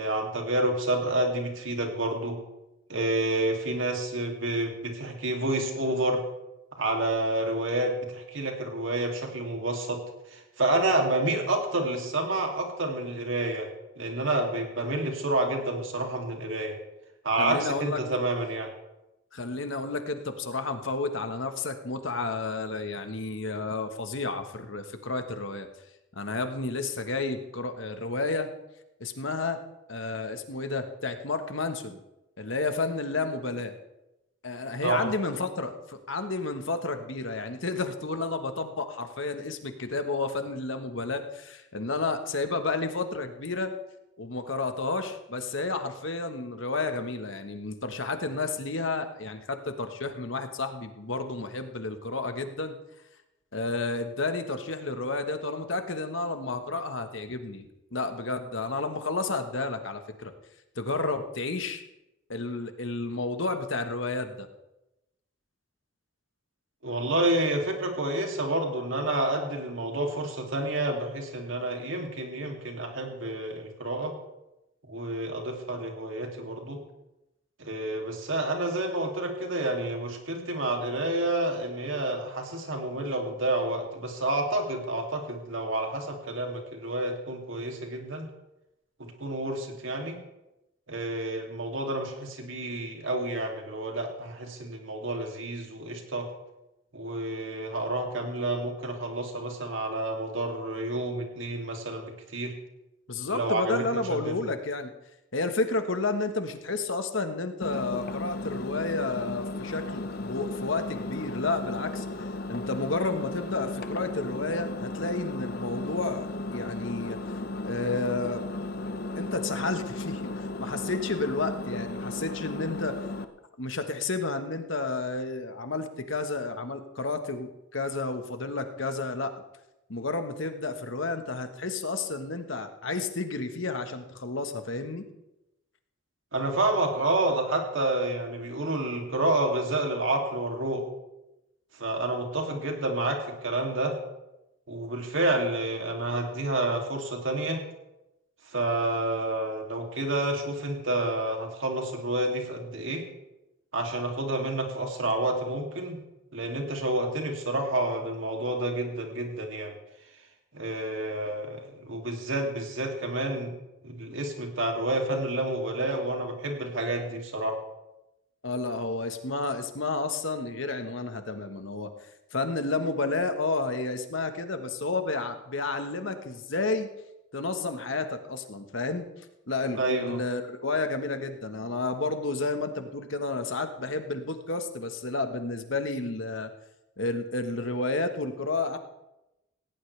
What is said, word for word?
عن تجارب سابقة دي بتفيدك برضو. آه، في ناس ب- بتحكي فويس اوفر على روايات، بتحكي لك الرواية بشكل مبسط. فأنا بميل أكتر للسمع أكتر من القراية، لأن أنا ب- بمل بسرعة جدا بصراحة من القراية، على خليني عكسك اقول أنت لك تماما يعني. خليني اقول لك انت بصراحه مفوت على نفسك متعه يعني آه، فظيعه في الر- في قراءه الروايات. انا يا ابني لسه جايب قراءة روايه اسمها آه، اسمه ايه ده بتاعت مارك مانسون، اللي هي فن اللامبالاه. آه، هي عندي اه. من فتره ف- عندي من فتره كبيره، يعني تقدر تقول انا بطبق حرفيا اسم الكتاب هو فن اللامبالاه. ان انا سايبها بقى لي فتره كبيره وما قراتهاش، بس هي حرفيا روايه جميله يعني، من ترشيحات الناس ليها. يعني خدت ترشيح من واحد صاحبي برضه محب للقراءه جدا، آه، اداني ترشيح للروايه ديت، وانا متاكد ان انا لما هقراها هتعجبني. لا بجد انا لما اخلصها هديها لك على فكره، تجرب تعيش ال- الموضوع بتاع الروايات ده. والله هي فكرة كويسة برضو إن أنا أدي للموضوع فرصة تانية، بحيث إن أنا يمكن يمكن أحب القراءة وأضيفها لهواياتي برضو. إيه، بس انا زي ما قلت لك كده، يعني مشكلتي مع القرايه ان هي حاسسها ممله وبتضيع وقت. بس اعتقد اعتقد لو على حسب كلامك الروايه تكون كويسه جدا وتكون ورثت يعني، إيه، الموضوع ده انا مش هحس بيه قوي يعني، اللي هو لا، هحس ان الموضوع لذيذ وقشطه، وهقراها كامله، ممكن اخلصها مثلا على مدار يوم اتنين مثلا بالكتير بالظبط، لو ما ده اللي عجبتني انا بقوله وشدتني. لك يعني. هي الفكره كلها ان انت مش هتحس اصلا ان انت قرات الروايه في شكل بو- في وقت كبير، لا بالعكس. انت مجرد ما تبدا في قراءه الروايه هتلاقي ان الموضوع يعني آه انت اتسحلت فيه. ما حسيتش بالوقت يعني، ما حسيتش ان انت مش هتحسبها ان انت عملت كذا، عملت قرأت كذا وفاضل لك كذا، لا. مجرد ما تبدأ في الرواية انت هتحس اصلا ان انت عايز تجري فيها عشان تخلصها، فاهمني؟ انا فاهمك. اه، ده حتى يعني بيقولوا القراءة غذاء للعقل والروح، فانا متفق جدا معاك في الكلام ده. وبالفعل انا هديها فرصة تانية. فلو كده شوف انت هتخلص الرواية دي في قد ايه عشان اخدها منك في اسرع وقت ممكن، لان انت شوقتني بصراحة للموضوع ده جدا جدا يعني. آه، وبالذات بالذات كمان الاسم بتاع الرواية فن اللامبالاة، وانا بحب الحاجات دي بصراحة. اه لا، هو اسمها اسمها اصلا غير عنوانها تماما. هو فن اللامبالاة، اه هي اسمها كده، بس هو بيع... بيعلمك ازاي تنظم حياتك اصلا، فاهم؟ لا ال- ال- ايوه. الرواية جميلة جدا. انا برضو زي ما انت بتقول كده، انا ساعات بحب البودكاست، بس لا بالنسبة لي ال... ال... الروايات والقراءة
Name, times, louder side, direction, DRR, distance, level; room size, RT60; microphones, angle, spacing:
voice 1, 0.0-2.4 2.9-6.2 6.7-10.0 10.3-13.7 14.0-16.8 17.2-18.7 34.8-35.1 66.8-74.1 74.8-76.8 77.6-88.3 89.2-90.2 90.9-96.3 96.9-102.5 103.3-104.3 136.3-140.8 141.7-143.9 144.7-147.6 148.5-153.0 153.7-156.0 156.3-159.7 160.5-163.5 163.8-167.6 179.7-180.2, right 2 dB, 75° right, 2 dB, 2.7 m, -29 dB
voice 2, 17.4-18.0 19.3-25.7 26.1-28.5 29.0-29.6 29.9-32.0 32.4-33.8 34.4-43.7 44.2-52.7 53.5-60.3 60.8-61.8 62.3-64.5 103.1-104.9 105.3-112.0 112.5-117.4 117.6-118.5 119.1-123.0 123.6-129.3 129.9-135.1 168.4-171.9 172.3-176.9 177.3-179.1 179.5-186.5 187.0-188.8, left 3 dB, 75° left, 8 dB, 1.3 m, -31 dB
Engine, 107.6-123.2, left 2 dB, 50° left, 0.8 m, -35 dB
18.0 x 16.5 x 3.4 m, 0.93 s
head